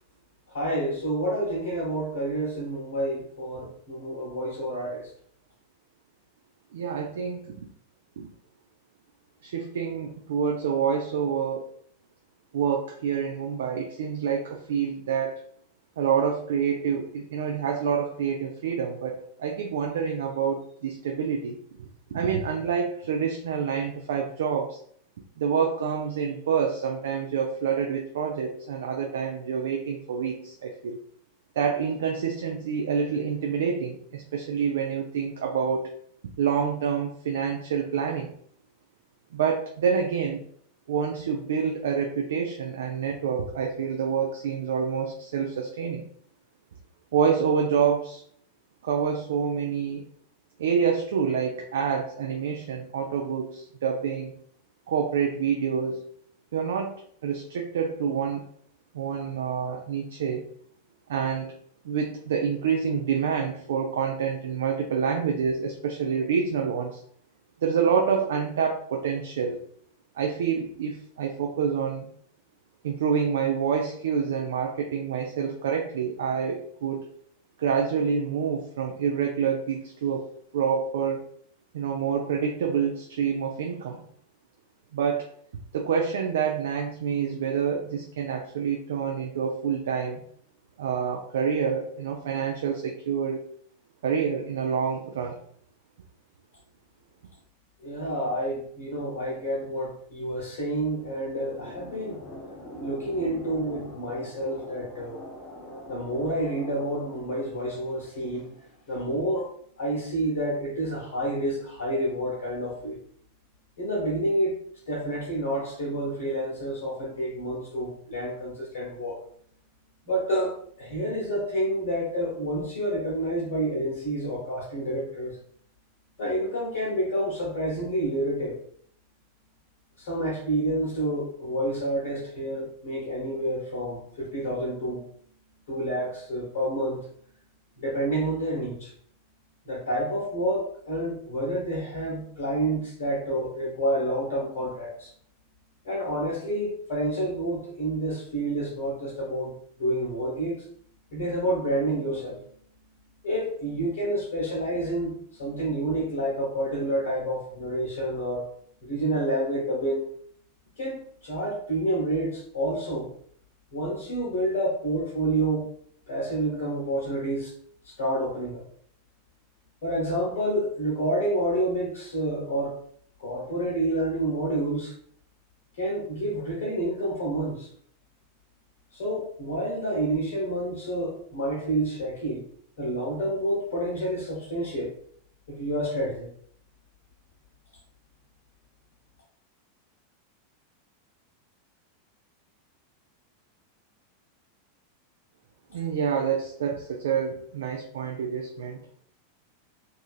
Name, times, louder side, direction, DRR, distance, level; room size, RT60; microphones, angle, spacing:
voice 1, 0.5-5.1 97.8-102.2 102.7-105.2 105.9-108.5 108.9-109.5 109.8-113.0 113.8-114.6 114.9-119.2 120.1-125.4 126.2-128.6 130.0-135.0 135.7-137.0 137.8-138.9 139.6-145.1 145.8-149.5 149.8-150.6 151.1-152.4 153.2-158.4 158.8-160.1 160.8-163.1 163.7-165.7 166.1-167.5 167.8-168.6 169.8-172.7 173.2-174.9 175.8-177.7 178.9-182.4 182.8-185.0 185.5-186.3, right 1 dB, 55° left, -5 dB, 0.9 m, -29 dB
voice 2, 6.7-7.5 8.2-8.3 9.4-11.6 12.5-15.4 16.0-24.8 25.4-31.0 31.6-35.9 36.4-38.3 39.3-40.4 40.9-46.0 47.1-48.2 48.8-50.0 50.6-54.3 54.9-56.0 56.5-56.9 57.2-58.4 58.9-60.4 61.1-61.5 61.8-67.0 67.6-69.6 70.2-72.1 72.8-77.1 77.6-80.3 80.5-81.2 81.7-84.0 84.9-85.3 85.7-90.2 90.8-93.4 94.0-95.4 195.7-198.8, right 7 dB, 60° right, 2 dB, 0.3 m, -27 dB
sound 1, 100.5-109.0, left 1 dB, 20° left, 0.9 m, -44 dB
2.8 x 2.4 x 2.4 m, 0.63 s
figure-of-eight pair, 90°, 0 cm